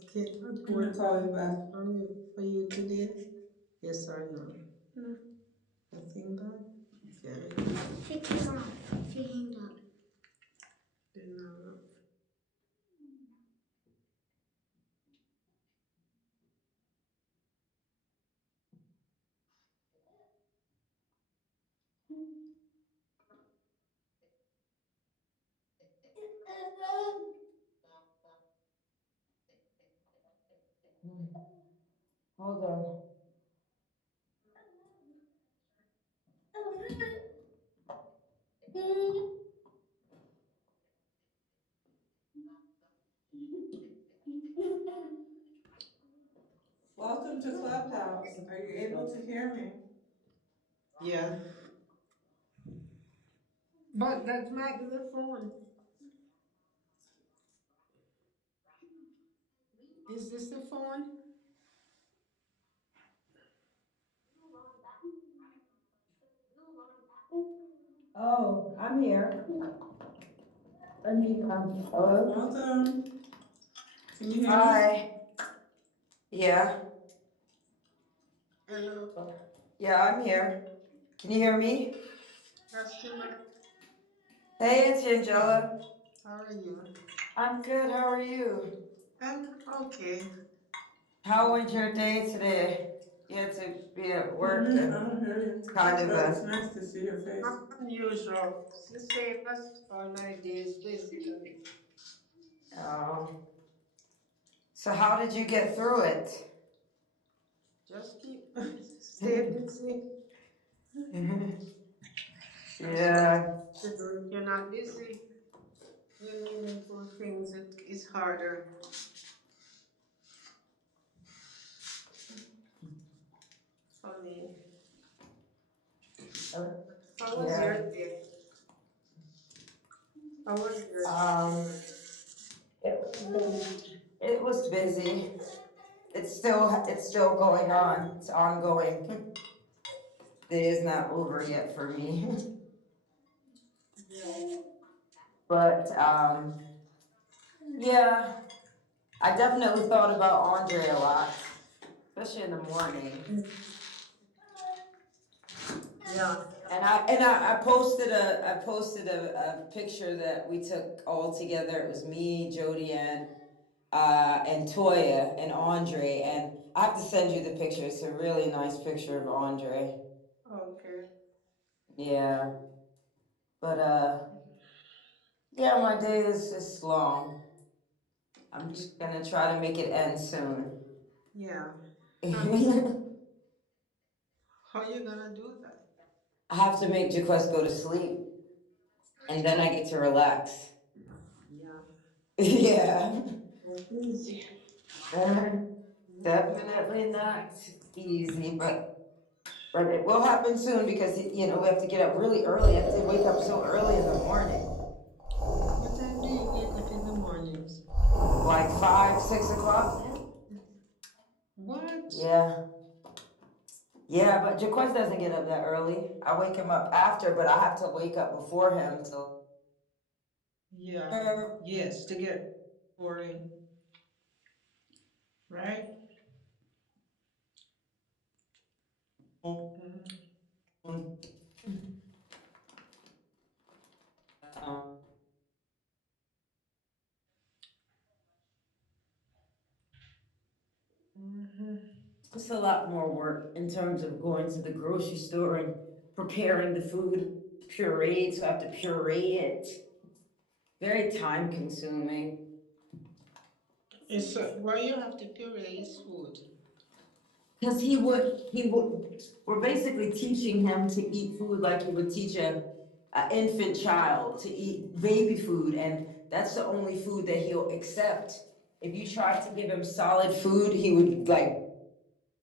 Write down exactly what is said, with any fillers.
Okay, you will call me back from you for you today? Yes or no? No. Nothing back? Okay. Take it off if you hang up. Then I'll hold on. Welcome to Clubhouse. Are you able to hear me? Yeah. But that might be the phone. Is this the phone? Oh, I'm here. Let me come. Hello? Welcome. Can you hear me? Hi. Yeah. Hello. Yeah, I'm here. Can you hear me? Hey, it's Angela. How are you? I'm good. How are you? I'm okay. How was your day today? You had to be at work. Mm-hmm. And I don't hear you. Kind of a... It's nice to see your face. Not unusual. It's the same as all my days, basically. Oh. So how did you get through it? Just keep stay busy. Yeah. If you're not busy, doing meaningful things, it is harder. Funny. How was yeah. your day? How was your um, it, it was busy. It's still it's still going on. It's ongoing. The day is not over yet for me. Yeah. But um, yeah, I definitely thought about Andre a lot, especially in the morning. Yeah, and I and I, I posted a I posted a, a picture that we took all together. It was me, Jody, and uh, and Toya and Andre, and I have to send you the picture. It's a really nice picture of Andre. Okay. Yeah, but uh, yeah, my day is is long. I'm just gonna try to make it end soon. Yeah. How are you gonna do that? I have to make Jaquest go to sleep, and then I get to relax. Yeah. Yeah. Easy. Uh, definitely not easy, but but it will happen soon because you know we have to get up really early. I have to wake up so early in the morning. What time do you wake up in the mornings? Like five, six o'clock. What? Yeah. Yeah, but Jaquest doesn't get up that early. I wake him up after, but I have to wake up before him. So. Yeah. Uh, yes, to get boring. Right? Mm-hmm. Um. Mm-hmm. It's a lot more work in terms of going to the grocery store and preparing the food, pureed, so I have to puree it. Very time consuming. It's, uh, why you have to puree his food? Because he would, he would, we're basically teaching him to eat food like you would teach a, a infant child to eat baby food, and that's the only food that he'll accept. If you try to give him solid food, he would like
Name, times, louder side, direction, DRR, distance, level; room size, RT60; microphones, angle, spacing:
voice 1, 0.0-0.9 1.7-3.2 3.8-4.5 4.9-5.2 5.9-6.6 7.0-9.7 11.1-11.7 51.0-51.7 52.6-52.8 53.9-55.5 60.1-61.0 63.0-63.1 78.7-79.1 82.7-83.4 86.2-87.5 89.2-90.4 91.4-91.5 95.8-96.0 97.4-97.5 97.8-99.6 99.9-101.5 107.9-110.0 110.9-111.1 112.1-113.2 113.8-115.2 116.2-118.9 122.3-122.4 124.0-124.5 126.2-126.3 127.2-128.3 130.5-132.5 135.4-135.6 139.9-140.0 141.4-141.5 144.1-144.6 153.3-153.8 156.1-156.5 170.5-171.1 174.6-175.1 178.3-178.8 181.3-181.8 182.3-182.9 184.6-185.8 189.2-189.6 190.9-191.9 193.6-195.4 196.1-196.9 197.1-197.2 198.6-198.7 199.5-199.8 205.8-207.8 209.9-210.2 210.5-210.6 211.6-212.3 220.7-221.3 221.6-222.4 223.0-223.4 225.5-225.9 229.8-230.1 240.0-240.1 241.1-241.8 254.1-256.5 267.4-267.7, right 2 dB, 80° right, 5 dB, 0.4 m, -38 dB
voice 2, 0.7-1.6 47.0-49.7 72.2-73.0 74.2-74.8 85.4-85.5 90.7-90.8 94.4-95.6 96.1-97.5 99.1-99.2 101.6-102.1 102.7-102.9 113.8-113.9 115.8-115.9 116.2-116.3 118.9-119.3 119.6-119.7 120.3-120.5 121.3-122.4 126.3-126.5 133.1-133.2 133.5-133.7 150.7-151.5 152.7-153.2 153.5-154.0 155.5-155.7, right 1 dB, 65° left, -1 dB, 0.7 m, -35 dB
voice 3, 26.2-27.1 31.0-31.3 32.4-32.9 36.5-37.2 38.7-39.3 43.3-43.6 44.3-45.1 48.9-49.0 51.0-51.1 64.5-65.0 66.6-66.7 67.3-67.4 68.1-69.7 70.0-70.1 70.8-72.3 74.5-75.0 75.4-75.5 76.3-76.8 78.7-78.9 79.2-79.3 79.8-80.5 81.2-82.4 84.6-85.7 87.4-88.7 91.2-92.8 93.3-94.9 95.7-96.3 101.1-101.3 102.7-103.3 104.8-106.4 109.2-109.4 111.1-111.5 112.8-113.4 122.8-122.9 126.5-126.7 127.4-127.7 130.2-130.3 131.0-131.6 132.8-134.0 134.2-135.2 136.0-139.2 140.5-142.4 144.2-144.6 145.5-146.5 147.6-148.4 149.2-151.3 152.2-153.1 154.5-154.8 156.0-156.2 156.7-163.3 163.9-166.5 166.7-169.9 172.0-172.5 173.6-174.2 175.6-177.3 178.5-180.9 182.2-182.9 186.5-188.2 189.3-190.7 192.4-193.2 195.0-195.6 196.2-198.7 199.7-204.7 208.4-209.9 212.1-212.6 214.1-219.3 221.1-221.5 229.4-229.6 230.8-231.0 231.6-231.8 234.4-234.8 242.3-245.7 246.2-247.3 247.7-249.8 250.8-252.3 257.6-258.9 259.2-262.6 263.1-266.0 266.3-268.4 268.8-271.5, left 2 dB, 30° left, 2 dB, 0.4 m, -28 dB
sound 1, 202.6-204.9 205.2-207.3 207.9-210.2, equal, 5° right, 0.7 m, -29 dB
2.5 x 2.0 x 2.5 m, 0.74 s
head